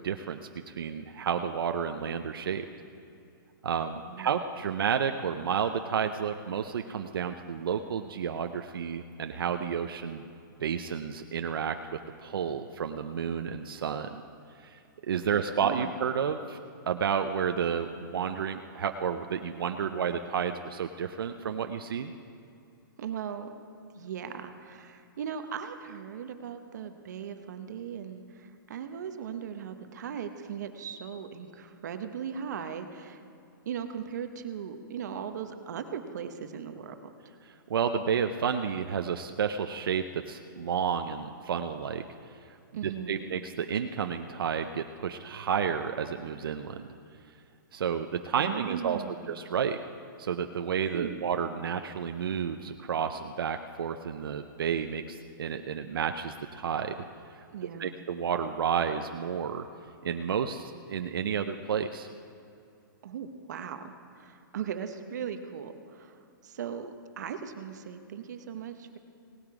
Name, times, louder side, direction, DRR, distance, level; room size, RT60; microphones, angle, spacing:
voice 1, 0.0-2.7 3.6-10.3 10.6-14.2 14.6-16.6 16.9-22.1 37.4-42.0 42.5-42.6 42.8-46.9 47.7-49.8 50.2-57.0 57.8-59.6 60.0-62.1, right 7 dB, 85° right, 7 dB, 0.6 m, -31 dB
voice 2, 4.1-4.4 15.6-16.0 23.0-23.5 24.0-33.2 33.7-36.9 42.7-43.4 48.4-49.4 50.9-51.3 57.5-58.0 63.0-69.0, right 7 dB, 50° right, 8 dB, 0.9 m, -38 dB
18.0 x 8.8 x 4.8 m, 2.5 s
hypercardioid pair, 175°, 12 cm